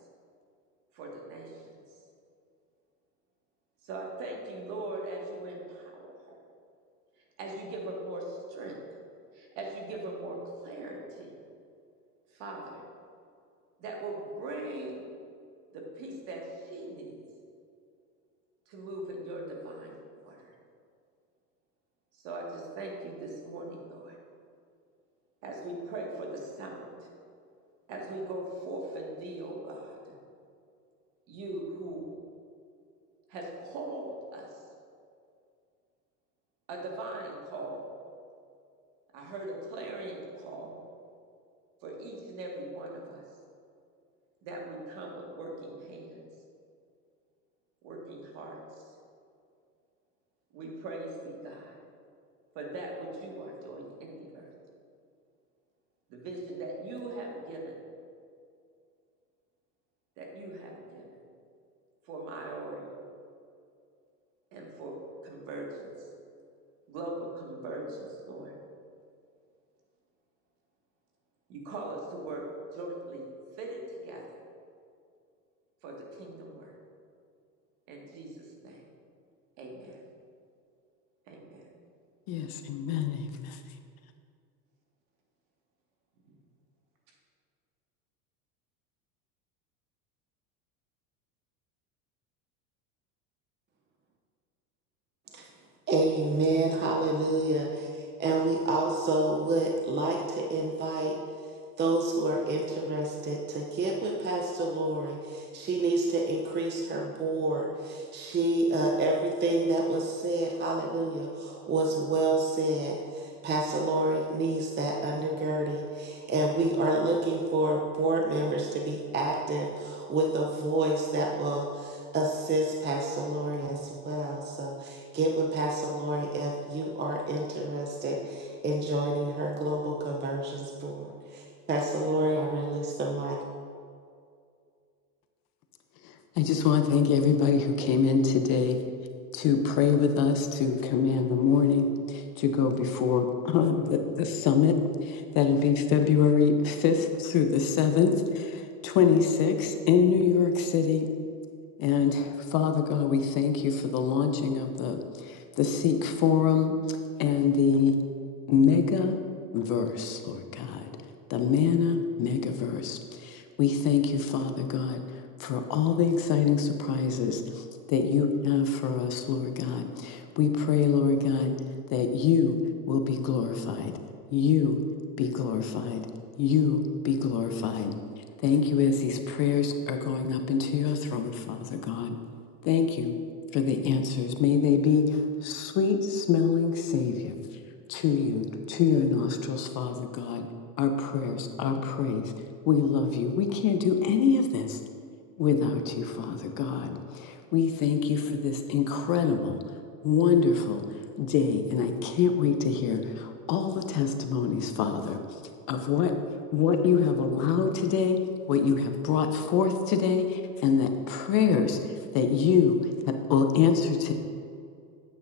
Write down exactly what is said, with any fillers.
for the nations. So I thank you, Lord, as you empower her, as you give her more strength, as you give her more clarity, Father, that will bring the peace that she needs to move in your divine order. So I just thank you this morning, Lord, as we pray for the summit, as we go forth in thee, O God, you who has called us, a divine call. I heard a clarion call for each and every one of us, that we come with working hands, working hearts. We praise thee, God, for that which you are doing in the earth. The vision that you have given, that you have given for Myori and for convergence, global convergence, Lord. You call us to work jointly fitted together for the kingdom work. In Jesus' name, amen. Amen. Yes, amen, amen, amen. Amen, hallelujah. And we also would like to invite those who are interested to get with Pastor Lori. She needs to increase her board. She, uh, everything that was said, hallelujah, was well said. Pastor Lori needs that undergirding. And we are looking for board members to be active with a voice that will assist Pastor Lori as well. So get with Pastor Lori if you are interested in joining her Global Conversions Board. Pastor Lori, I release the mic. I just want to thank everybody who came in today to pray with us, to command the morning, to go before um, the, the summit. That'll be February fifth through the seventh, twenty-six in New York City. And Father God, we thank you for the launching of the, the Seek Forum and the Megaverse, Lord God, the Manna Megaverse. We thank you, Father God, for all the exciting surprises that you have for us, Lord God. We pray, Lord God, that you will be glorified. You be glorified. You be glorified. Thank you as these prayers are going up into your throne, Father God. Thank you for the answers. May they be sweet-smelling Savior to you, to your nostrils, Father God. Our prayers, our praise. We love you. We can't do any of this without you, Father God. We thank you for this incredible, wonderful day. And I can't wait to hear all the testimonies, Father, of what, what you have allowed today, what you have brought forth today, and that prayers that you have, will answer to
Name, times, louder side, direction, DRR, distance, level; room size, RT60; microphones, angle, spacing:
voice 1, 0.9-1.7 3.8-6.1 7.4-8.8 9.3-11.4 12.3-12.8 13.8-15.1 15.7-17.2 18.7-20.0 20.3-20.5 22.2-24.2 25.4-27.1 27.9-30.1 31.3-32.1 33.3-34.5 36.7-37.8 39.1-40.9 41.8-43.2 44.4-46.2 47.8-48.8 50.5-51.8 52.6-54.5 56.1-57.8 60.2-61.1 62.1-62.9 64.5-66.1 66.9-68.5 71.5-73.3 73.6-74.4 75.8-76.7 77.9-78.8 79.6-80.0 81.3-81.7 86.3-86.4, right 2 dB, 60° right, -1 dB, 2.0 m, -40 dB
voice 2, 82.3-83.6 136.0-138.8 139.3-151.1 151.8-158.0 158.5-159.2 159.5-160.9 161.3-171.6 171.9-172.6 172.9-174.0 174.3-174.8 175.2-176.1 176.4-177.9 178.4-182.2 182.6-183.2 183.5-187.4 187.9-190.5 190.8-192.3 192.7-194.8 195.4-199.6 200.0-200.8 201.2-205.4 205.7-206.2 206.5-208.2 208.5-211.8 212.1-214.1, left 6 dB, 45° left, 7 dB, 0.8 m, -25 dB
voice 3, 95.9-101.1 101.8-133.4, right 2 dB, 20° right, 1 dB, 0.7 m, -29 dB
9.2 x 8.5 x 2.7 m, 2.3 s
hypercardioid pair, 90°, 48 cm